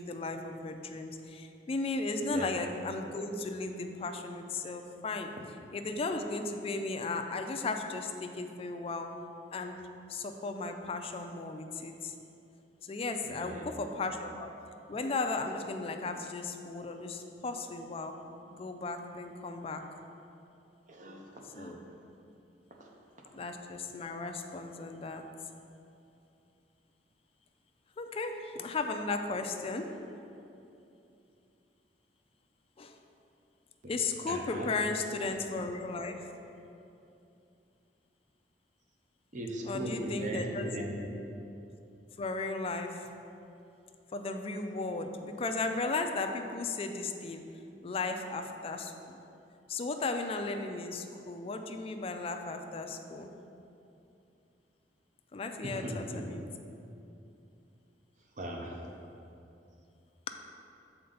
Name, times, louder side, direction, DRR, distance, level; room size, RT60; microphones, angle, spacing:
voice 1, 0.0-5.3 5.7-9.1 9.5-9.8 10.1-12.1 12.9-14.5 14.9-18.1 18.5-19.8 21.6-21.8 23.3-25.2 28.0-29.9 32.8-33.0 33.9-36.2 39.7-40.7 42.2-43.0 44.1-47.4 47.8-49.2 49.7-53.3 55.3-56.4, left 3 dB, 35° left, 5 dB, 0.4 m, -35 dB
voice 2, 13.3-13.7 20.9-21.8 22.8-22.9 33.8-33.9 34.2-34.7 39.3-41.0 55.6-56.2 58.4-58.8, right 1 dB, 45° right, 0 dB, 0.8 m, -38 dB
6.8 x 4.3 x 3.9 m, 2.7 s
head